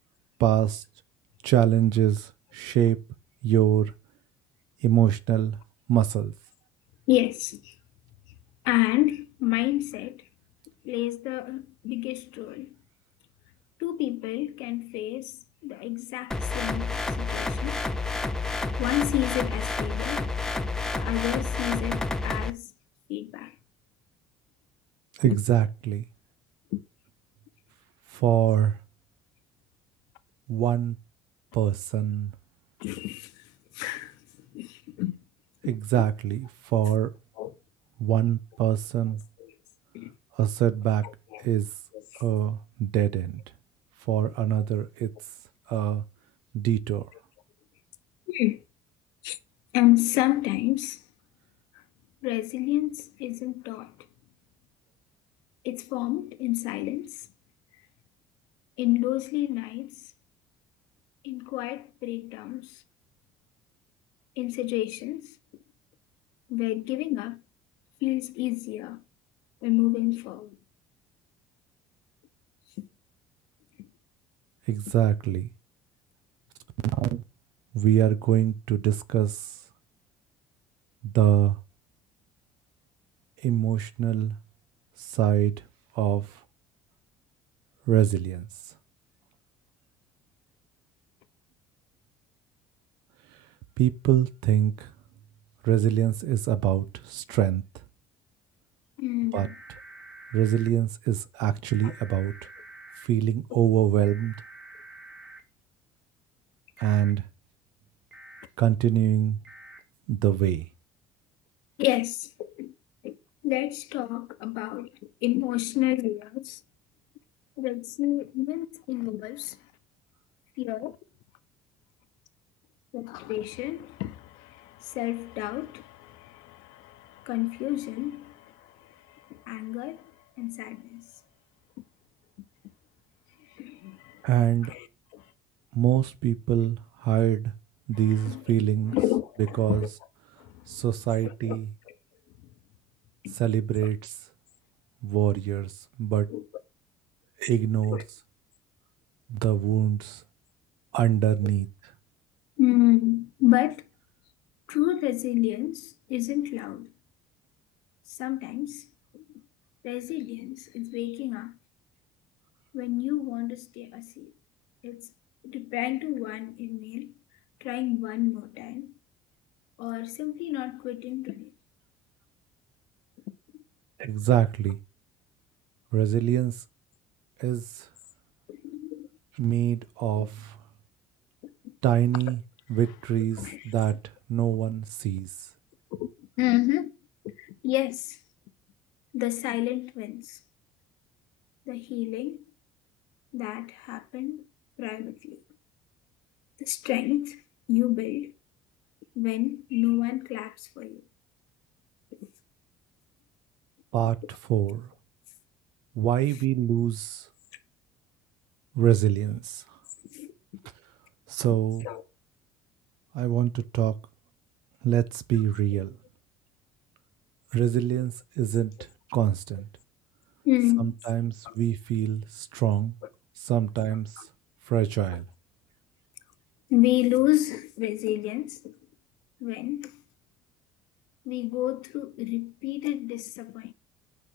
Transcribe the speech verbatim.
Past challenges shape your emotional muscles. Yes, and mindset plays the biggest role. Two people can face the exact same situation. One sees it as failure, the other sees it as feedback. Exactly. For one person, exactly. For one person, a setback is a dead end. For another, it's a detour. And sometimes resilience isn't taught, it's formed in silence, in lonely nights, in quiet breakdowns, in situations where giving up feels easier than moving forward. Exactly. Now we are going to discuss the emotional side of resilience. People think resilience is about strength, Mm. but resilience is actually about feeling overwhelmed and continuing the way. Yes, let's talk about emotional layers. Resilience involves fear, frustration, self doubt, confusion, anger, and sadness. And most people hide these feelings because society celebrates warriors but ignores the wounds underneath. Hmm. But true resilience isn't loud. Sometimes resilience is waking up when you want to stay asleep. It's replying to one email, trying one more time, or simply not quitting today. Exactly. Resilience is made of tiny victories that no one sees. Mm-hmm. Yes, the silent wins, the healing that happened privately, the strength you build when no one claps for you. Part four. Why we lose resilience. So, I want to talk, let's be real. Resilience isn't constant. Hmm. Sometimes we feel strong, sometimes fragile. We lose resilience when we go through repeated disappointment,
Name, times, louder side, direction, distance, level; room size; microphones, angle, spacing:
voice 1, 0.4-0.8 1.4-3.0 3.4-3.9 4.8-5.6 5.9-6.3 25.2-26.0 28.1-28.7 30.5-31.0 31.5-32.3 35.7-37.1 38.0-39.2 40.4-41.0 41.4-41.7 42.2-43.4 44.1-45.1 45.7-46.0 46.5-47.0 74.7-75.5 77.0-77.2 77.7-79.3 81.0-81.6 83.4-84.4 85.0-85.5 85.9-86.3 87.9-88.5 93.8-94.9 95.6-97.6 99.3-99.5 100.3-102.3 103.0-104.3 106.8-107.2 108.6-109.4 110.1-110.6 134.2-134.7 135.7-137.5 137.9-139.0 139.6-139.8 140.7-141.7 143.4-144.1 145.0-145.7 146.0-146.3 147.4-148.0 149.3-150.2 150.9-151.7 174.0-174.8 175.9-176.5 177.4-177.8 179.4-180.5 181.8-182.4 182.7-183.9 184.3-185.3 203.9-204.2 204.5-204.9 206.0-207.2 208.7-209.6 211.3-211.9 213.1-213.9 214.8-215.9 217.5-218.7 219.1-219.7 220.8-222.9 223.4-224.1 224.7-225.2, right 11 dB, 75° right, 1.1 m, -24 dB
voice 2, 7.1-7.7 8.6-10.2 10.8-12.7 13.8-15.3 15.6-17.8 18.8-20.3 20.9-22.7 23.1-23.5 25.2-25.4 26.7-26.8 32.8-33.3 33.7-34.1 34.5-35.2 35.6-35.7 37.4-37.5 39.4-39.5 39.9-40.1 41.3-41.5 42.1-42.2 48.3-48.6 49.2-49.4 49.7-51.0 52.2-53.9 55.6-57.2 58.8-59.9 61.2-62.8 64.4-65.3 66.5-67.4 68.0-69.0 69.6-70.6 72.8-72.9 99.0-99.5 101.8-101.9 111.8-112.7 113.0-113.1 113.4-114.9 115.2-116.6 117.6-119.6 120.6-121.0 122.9-130.1 130.4-131.1 133.6-134.2 134.7-134.9 135.1-135.2 137.9-138.4 138.9-139.9 140.4-140.5 141.2-141.6 143.2-143.4 146.3-146.4 147.9-148.0 152.6-153.8 154.7-156.9 158.2-158.8 159.1-159.2 159.8-161.5 162.7-164.3 164.8-165.1 165.4-167.1 167.6-168.9 169.8-171.5 178.5-179.1 180.1-180.3 183.4-183.7 186.0-186.1 186.4-186.9 187.4-188.2 189.1-190.4 191.7-192.4 193.3-194.4 194.8-195.4 196.6-197.4 197.7-198.3 199.2-201.0 210.1-210.3 211.8-212.0 220.4-220.9 221.2-221.5 226.7-228.7 229.4-229.9 231.3-233.7, left 18 dB, 80° left, 1.1 m, -29 dB
sound 1, 16.3-22.5, left 3 dB, 5° left, 0.7 m, -29 dB
sound 2, 99.3-100.7 101.7-103.1 104.0-105.4 106.8-107.1 108.1-108.5 109.4-109.8, right 2 dB, 15° right, 2.0 m, -47 dB
9.8 x 5.8 x 6.5 m
cardioid pair, 170°, 7 cm